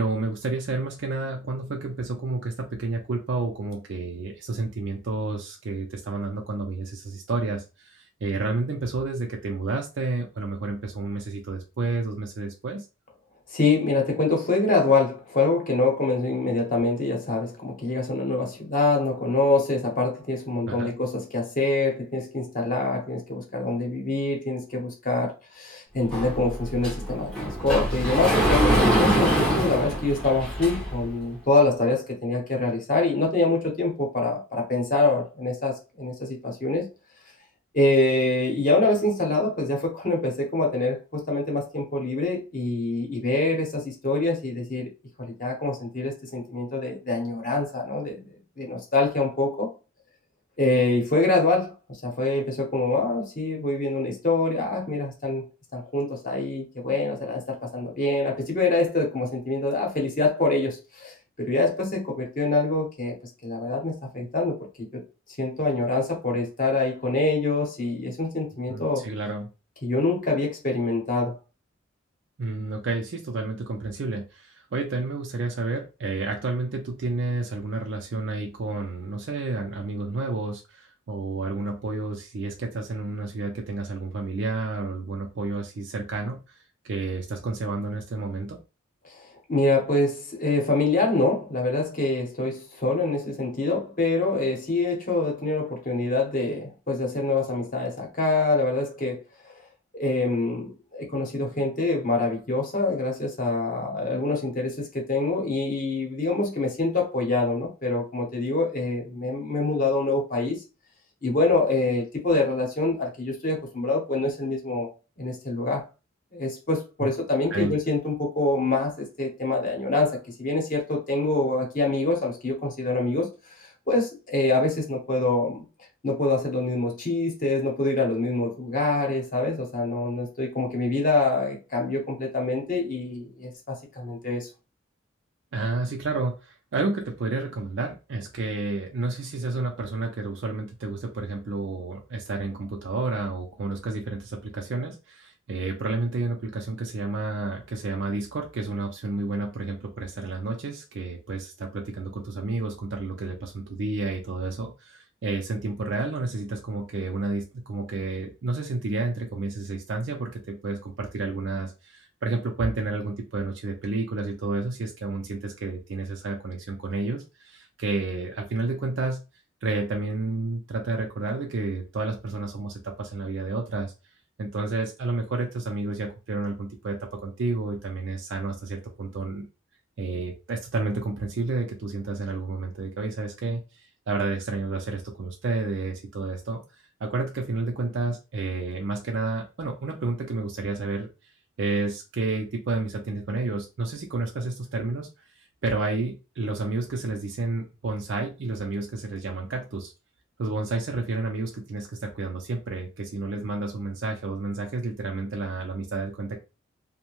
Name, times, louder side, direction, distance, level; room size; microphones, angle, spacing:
voice 1, 0.0-12.9 20.7-20.9 68.7-69.5 72.4-88.6 117.5-117.7 135.5-169.2 169.6-173.9 174.4-179.5 180.0-186.6 187.0-191.1 191.6-195.1 195.4-199.9 200.4-206.4, right 3 dB, 60° right, 0.4 m, -30 dB
voice 2, 13.5-36.9 37.7-44.9 45.2-48.3 48.6-49.7 50.6-51.7 52.0-55.4 55.7-63.1 63.4-65.0 65.4-69.0 69.8-71.3 89.1-89.2 89.5-99.2 99.9-110.6 111.2-114.9 115.2-115.8 116.3-123.3 123.6-125.6 126.0-134.5, left 2 dB, 40° left, 0.8 m, -25 dB
Sliding door, 26.1-31.1, equal, 5° left, 0.6 m, -24 dB
2.7 x 2.1 x 3.0 m
head